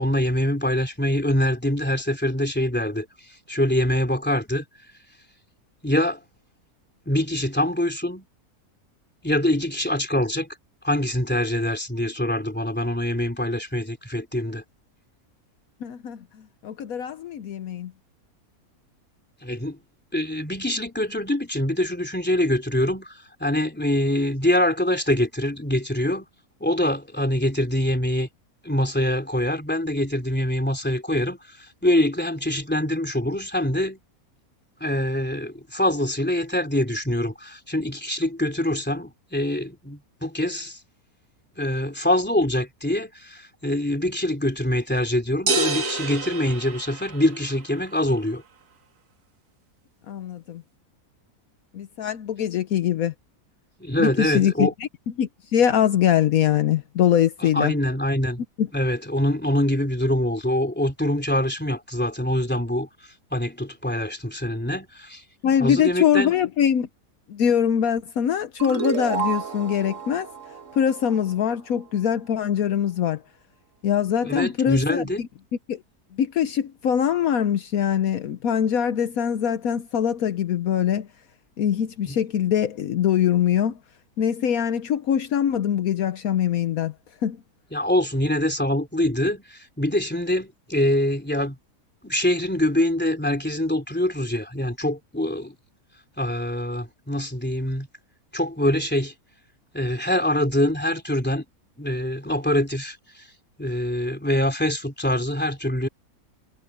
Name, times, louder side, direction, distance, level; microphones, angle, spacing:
voice 1, 0.0-3.1 3.5-4.6 5.8-6.2 7.1-8.2 9.2-10.5 10.8-14.6 19.4-19.8 20.1-26.2 26.6-28.3 28.6-34.0 34.8-40.8 41.6-48.4 53.8-54.7 57.4-58.4 58.7-62.9 63.3-65.2 65.6-66.4 74.2-75.2 82.0-82.2 87.7-91.6 92.0-95.5 96.2-97.9 98.3-99.1 99.7-101.4 101.8-103.2 103.6-105.9, left 1 dB, 5° left, 3.2 m, -24 dB
voice 2, 15.8-16.2 16.6-17.9 50.1-50.6 51.7-53.1 54.0-54.9 55.2-57.7 58.6-58.7 65.4-66.9 67.3-70.3 70.7-73.2 73.8-75.3 75.7-75.8 76.1-81.1 81.6-83.8 84.2-86.9 87.2-87.4, left 9 dB, 70° left, 1.2 m, -23 dB
sound 1, 45.5-47.5, right 3 dB, 85° right, 2.2 m, -27 dB
sound 2, 68.6-71.8, right 6 dB, 55° right, 1.7 m, -31 dB
omnidirectional pair, 1.6 m